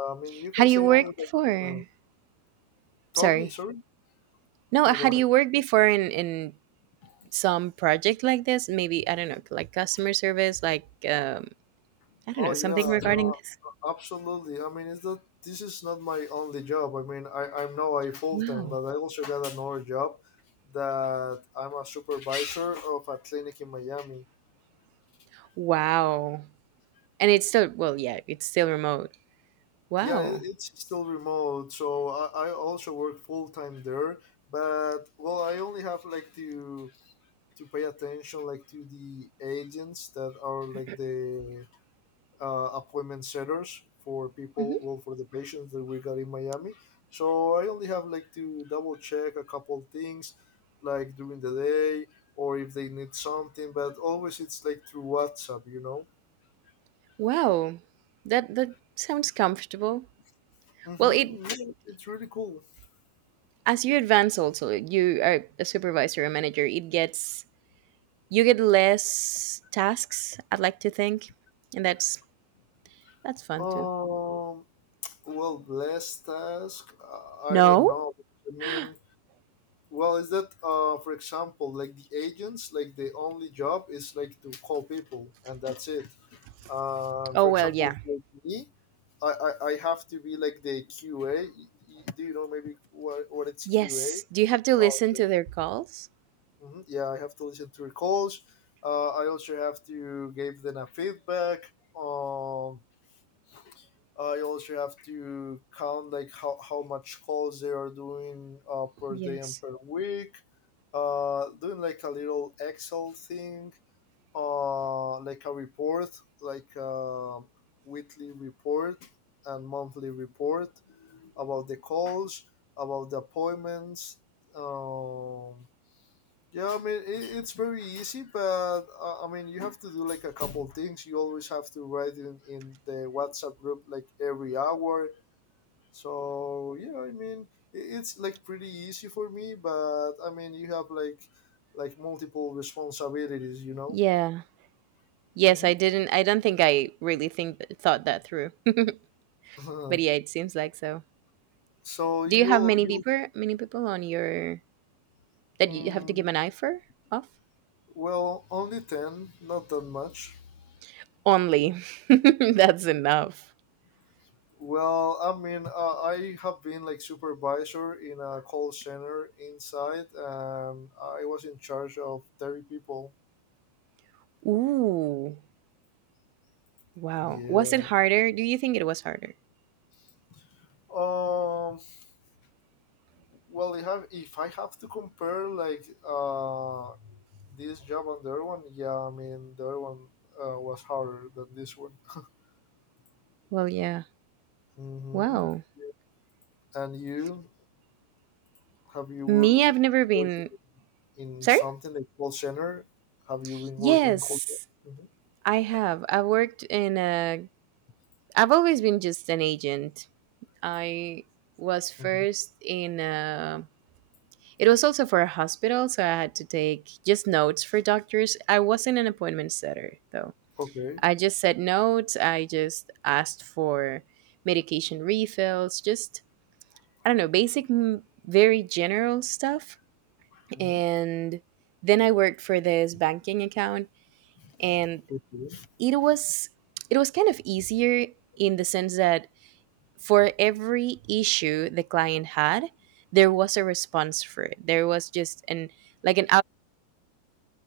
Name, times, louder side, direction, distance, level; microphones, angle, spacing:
voice 1, 0.0-1.3 1.6-1.8 3.1-3.8 4.8-5.2 7.0-7.1 12.3-20.2 20.7-24.2 30.0-34.2 34.5-36.9 37.6-41.7 42.4-43.8 44.1-46.8 47.1-50.3 50.8-52.1 52.4-56.0 60.8-62.6 73.6-74.6 75.0-78.1 78.4-79.0 79.9-86.4 86.7-88.7 89.2-94.2 94.8-95.2 96.6-98.4 98.8-102.8 103.5-103.8 104.2-110.3 110.9-113.7 114.3-117.5 117.9-119.1 119.4-122.4 122.8-124.1 124.5-125.7 126.5-135.2 135.9-137.5 137.7-141.2 141.7-144.0 145.6-145.7 149.6-150.0 151.8-153.0 155.7-156.3 157.9-160.4 164.6-173.1 177.2-177.9 180.9-182.0 183.5-187.0 187.5-190.1 190.3-192.3 194.8-195.5 195.8-195.9 196.7-197.5 198.9-199.7 200.1-200.3 201.2-202.8 203.3-204.6 204.8-205.1 212.0-212.3 220.6-221.0 230.3-230.8 234.4-234.5 235.1-235.7, left 7 dB, 40° left, 3.3 m, -33 dB
voice 2, 0.5-1.1 1.3-1.9 3.1-3.5 4.7-6.5 7.3-11.5 12.3-13.3 18.3-18.7 25.6-26.5 27.2-29.1 29.9-30.3 40.9-41.0 44.6-44.8 57.2-57.8 58.3-60.1 61.0-61.4 63.7-67.4 68.3-71.3 71.7-72.2 73.2-73.9 77.5-77.9 78.6-78.9 87.3-87.9 93.7-96.1 109.1-109.6 143.9-144.4 145.4-147.6 147.8-149.0 149.5-149.6 149.9-151.0 152.3-154.6 155.6-156.8 157.1-157.3 160.8-163.4 174.5-175.4 177.0-179.3 193.5-194.0 195.1-195.6 199.3-200.5 201.4-201.7 203.8-204.2 205.5-207.5 208.3-210.0 210.6-211.2 211.6-213.7 214.6-220.3 221.0-224.0 224.5-226.1 227.1-228.0 228.3-229.7 230.6-231.4 231.8-233.9 234.6-235.0 235.8-236.5 236.9-238.1 238.4-239.3 240.1-242.7 243.1-245.7 246.0-246.4, right 18 dB, 75° right, 2.5 m, -24 dB
omnidirectional pair, 4.6 m